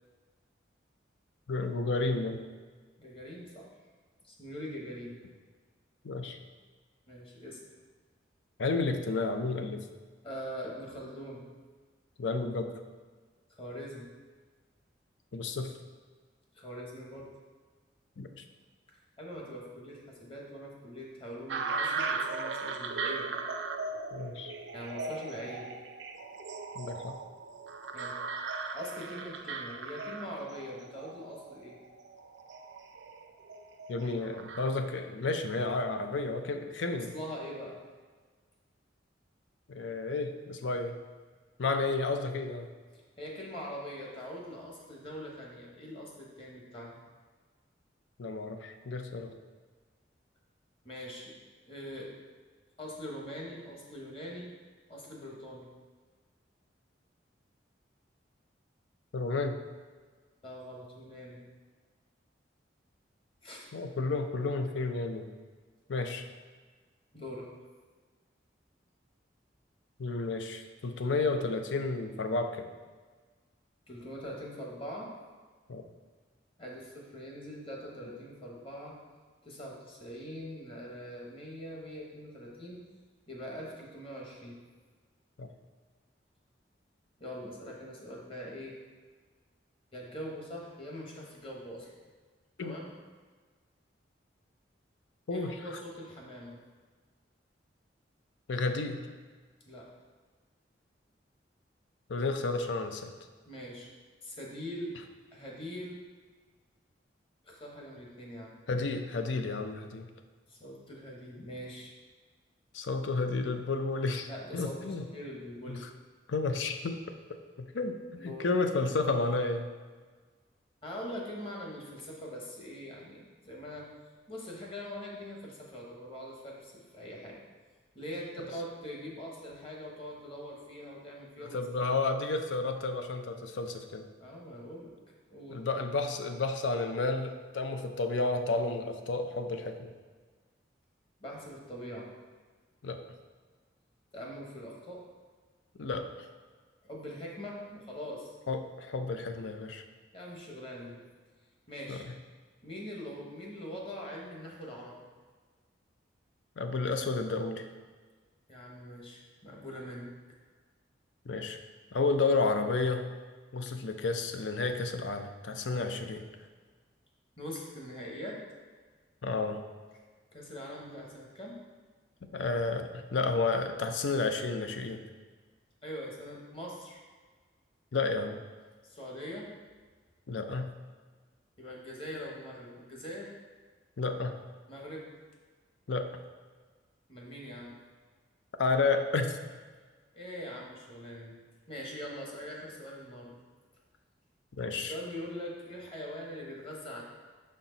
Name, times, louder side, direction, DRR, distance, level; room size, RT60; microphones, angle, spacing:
voice 1, 1.5-2.4 6.0-6.4 8.6-9.8 12.2-12.7 15.3-15.7 18.2-18.3 24.1-24.5 26.8-27.2 33.9-37.1 39.7-41.0 41.6-42.7 48.2-49.3 59.1-59.6 63.7-65.3 65.9-66.2 70.0-72.7 75.7-75.8 85.4-85.5 92.6-92.7 95.3-95.6 98.5-99.1 102.1-103.1 108.7-110.1 112.7-115.1 115.7-115.8 116.3-117.0 117.3-117.9 118.2-119.7 131.4-134.1 135.5-139.9 142.8-143.0 145.8-146.2 148.5-149.8 151.9-152.1 156.6-157.6 161.3-161.6 161.9-163.0 163.5-166.3 169.2-169.6 172.3-175.0 177.9-178.4 180.3-180.7 184.0-184.3 185.9-186.1 188.6-189.4 194.6-194.9, left 3 dB, 80° left, 7 dB, 0.5 m, -31 dB
voice 2, 3.0-3.7 4.2-5.2 7.1-7.6 10.2-11.4 13.5-14.1 16.5-17.3 18.9-23.3 24.7-25.7 27.9-28.2 28.7-31.8 37.1-37.8 43.2-47.0 50.8-51.3 51.7-52.1 52.8-54.5 54.9-55.7 60.4-61.4 63.4-63.7 67.1-67.5 73.9-75.1 76.6-79.0 79.4-82.8 83.3-84.5 87.2-88.8 89.9-91.9 92.6-92.9 95.3-96.6 99.7-99.9 103.5-103.9 104.2-105.0 105.3-106.0 107.4-108.5 110.5-111.9 114.3-115.8 118.2-118.5 120.8-123.9 124.3-127.4 127.9-131.9 134.2-135.0 135.3-135.6 141.2-142.1 144.1-145.0 146.8-148.3 150.1-151.0 151.7-152.1 152.6-155.0 158.5-160.2 167.4-168.4 170.3-171.6 175.8-177.0 178.8-179.5 181.6-183.3 184.7-185.1 187.1-187.7 190.1-191.4 191.7-193.4 194.8-197.0, equal, 30° left, -2 dB, 1.1 m, -42 dB
sound 1, 21.5-34.7, right 4 dB, 70° right, 0.5 m, -38 dB
6.2 x 4.4 x 3.9 m, 1.4 s
head